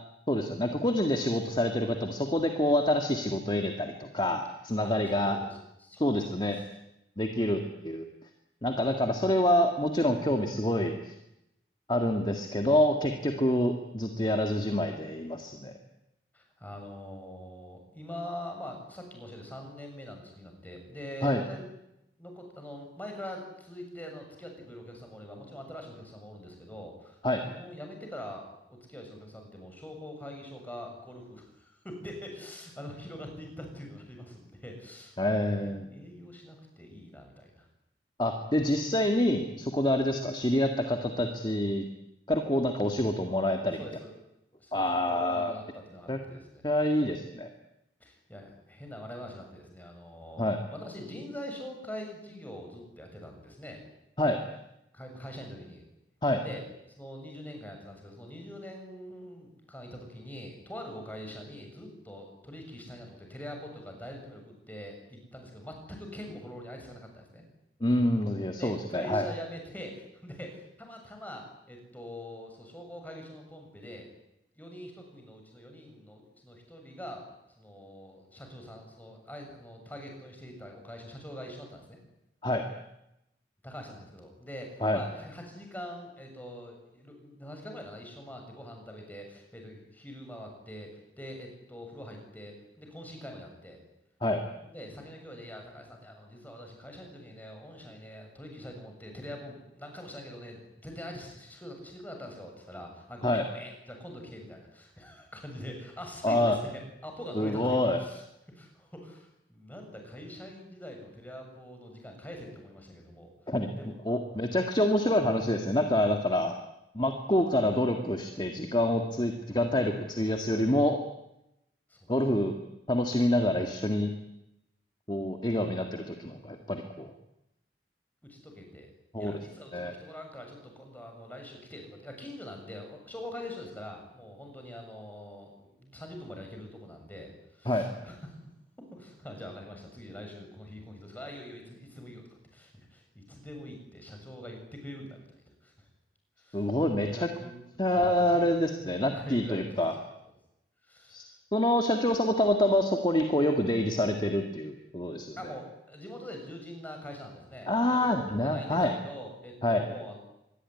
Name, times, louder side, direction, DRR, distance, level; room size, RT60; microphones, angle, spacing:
voice 1, 0.3-5.4 6.0-6.6 7.2-8.0 8.6-11.1 11.9-15.7 21.2-21.4 27.2-27.4 35.2-35.9 38.2-41.9 42.3-43.8 44.7-45.5 46.1-46.2 46.6-47.5 50.4-50.6 54.2-54.4 56.2-56.4 67.8-69.3 82.4-82.6 84.8-85.0 94.2-94.4 103.2-103.4 106.2-106.6 107.4-108.0 113.5-113.7 114.1-116.5 116.9-121.0 122.1-122.5 122.9-124.1 125.1-127.1 129.1-129.4 129.7-129.9 137.7-137.9 146.5-147.3 147.8-149.9 151.1-151.2 151.5-155.4 157.7-158.9 159.6-159.8, left 1 dB, 25° left, 5 dB, 1.9 m, -27 dB
voice 2, 4.8-6.6 16.3-21.7 22.2-37.7 43.8-44.1 44.6-46.6 48.0-53.8 54.9-55.8 56.4-56.6 57.0-67.4 68.5-74.1 74.6-77.2 77.6-82.0 83.6-90.9 91.2-93.8 94.6-113.3 113.8-114.0 121.9-122.1 128.2-128.9 129.2-138.4 138.8-145.4 145.6-145.9 146.4-146.7 147.0-147.6 147.9-149.8 150.8-151.4 155.4-160.2, equal, 10° left, 2 dB, 7.3 m, -44 dB
25.0 x 21.5 x 9.9 m, 0.87 s
head